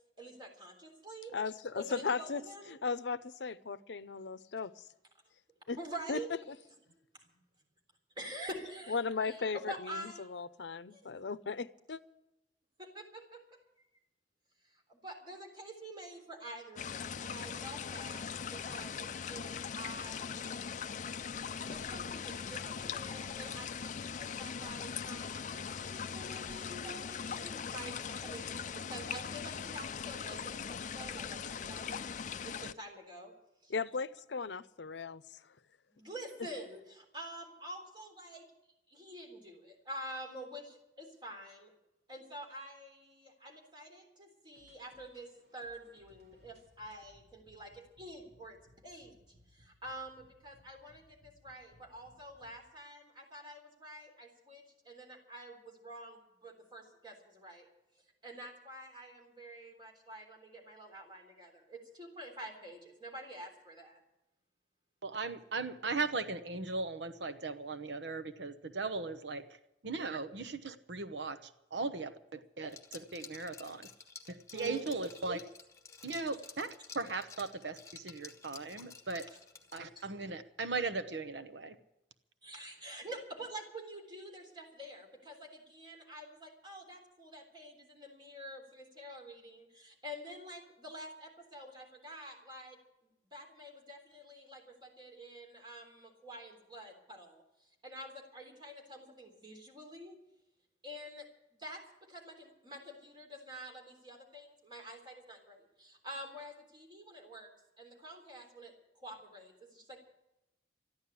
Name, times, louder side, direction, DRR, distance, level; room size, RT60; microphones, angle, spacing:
voice 1, 0.2-1.4 1.8-2.8 5.8-6.3 8.2-10.3 10.9-11.0 12.8-13.4 14.6-21.2 21.7-32.0 32.4-33.3 33.6-33.7 35.9-38.5 38.9-41.7 42.1-48.6 48.8-49.3 49.5-57.7 58.2-64.0 74.5-74.9 80.0-80.1 82.4-92.8 93.3-97.4 97.8-100.2 100.8-101.3 101.6-107.5 107.8-108.7 109.0-110.1, right 1 dB, 25° right, 1 dB, 3.6 m, -48 dB
voice 2, 1.3-2.4 2.7-4.8 5.7-5.8 6.1-6.2 8.9-12.0 33.7-35.2, left 4 dB, 85° left, 14 dB, 0.7 m, -36 dB
sound 1, 16.8-32.7, left 7 dB, 45° left, 0.4 m, -40 dB
sound 2, 44.5-52.6, equal, 70° right, 2.6 m, -66 dB
voice 3, 65.0-73.9 74.3-75.4 76.0-79.3 79.7-81.8, right 3 dB, 90° right, 12 dB, 1.0 m, -38 dB
Liquid, 72.7-80.1, left 5 dB, 20° left, 1.4 m, -52 dB
14.0 x 11.0 x 8.3 m, 0.91 s
head